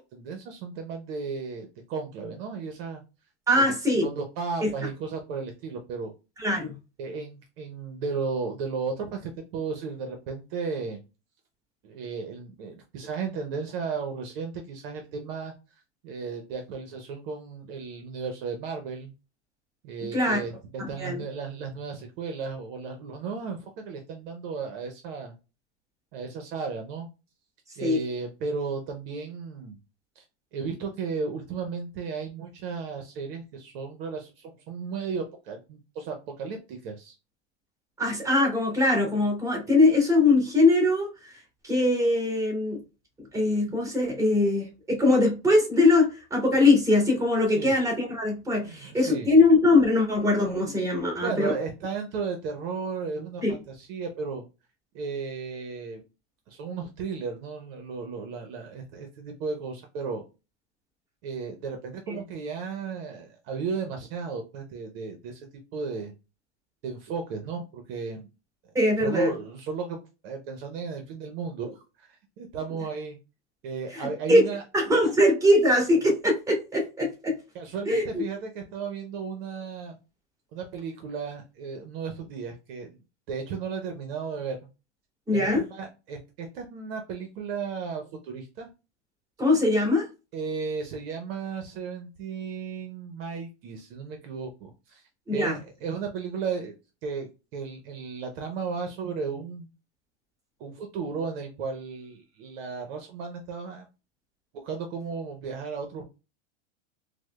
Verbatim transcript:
de esos son temas de, de cónclave, ¿no? Y esas, Ah, los sí, dos papas y esa, cosas por el estilo, pero claro. eh, en, en de lo, de lo otro, pues, ¿qué te puedo decir? De repente, eh, el- el- quizás en tendencia o reciente, quizás el tema eh, de actualización con el universo de Marvel, eh, que, Claro, que están las, nue- también. las, las nuevas secuelas o la- los nuevos enfoques que le están dando a, a esa, a esa saga, ¿no? Sí, Eh, pero también he visto que últimamente hay muchas series que son, relac- son, son medio apocal- posapocalípticas. Ah, ah, como claro, como, como tiene, eso es un género que, mm, eh, ¿cómo se? Eh, es como después de los apocalipsis, así como lo que queda Sí, en la Tierra después. Eso sí. tiene un nombre, no me acuerdo cómo se llama, Bueno, pero está dentro de terror, es una sí, fantasía, pero eh, son unos thrillers, ¿no? Lo- lo- la- la- este, este tipo de cosas, pero eh, de repente como que ya ha habido demasiado, pues, de, de, de ese tipo de, de enfoques, ¿no? Porque sí, es verdad. solo, solo que eh, pensando en el fin del mundo, estamos ahí. Eh, hay hay Sí, una, estamos cerquita, así que casualmente, fíjate que estaba viendo una, una película eh, uno de estos días que de hecho no la he terminado de ver, pero esta es, ya. más- es- esta es una película futurista. ¿Cómo se llama? Eh, se llama Seventeen Mikey, si no me equivoco. Eh, Ya, es una película de- que, que el- el- la trama va sobre un, un futuro en el cual la raza humana estaba buscando cómo viajar a otros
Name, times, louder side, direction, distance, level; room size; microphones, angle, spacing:
voice 1, 0.1-3.0 3.5-3.6 3.9-6.1 7.0-11.0 11.8-15.5 16.0-19.1 19.8-25.3 26.1-27.1 27.8-29.8 30.2-30.3 30.5-37.2 47.6-47.7 48.6-49.3 51.2-54.4 54.9-56.0 56.5-60.2 61.2-65.5 65.7-66.1 66.8-68.3 69.0-72.1 72.4-73.2 73.6-74.6 77.5-80.0 80.5-83.0 83.3-84.6 85.3-88.7 90.3-95.0 95.3-96.7 97.0-99.7 100.6-103.9 104.5-106.0, right 5 dB, 55° right, 0.7 m, -34 dB
voice 2, 3.5-4.1 4.6-4.7 6.4-6.7 20.1-20.4 20.8-21.2 27.8-28.0 38.0-41.4 41.6-42.8 43.3-51.5 53.4-53.6 62.1-62.2 68.7-69.3 73.9-74.4 74.7-77.4 77.9-78.2 85.3-85.6 89.4-90.1 95.3-95.6, left 2 dB, 10° right, 1.9 m, -22 dB
4.7 x 2.1 x 2.2 m
supercardioid pair, 135°, 35 cm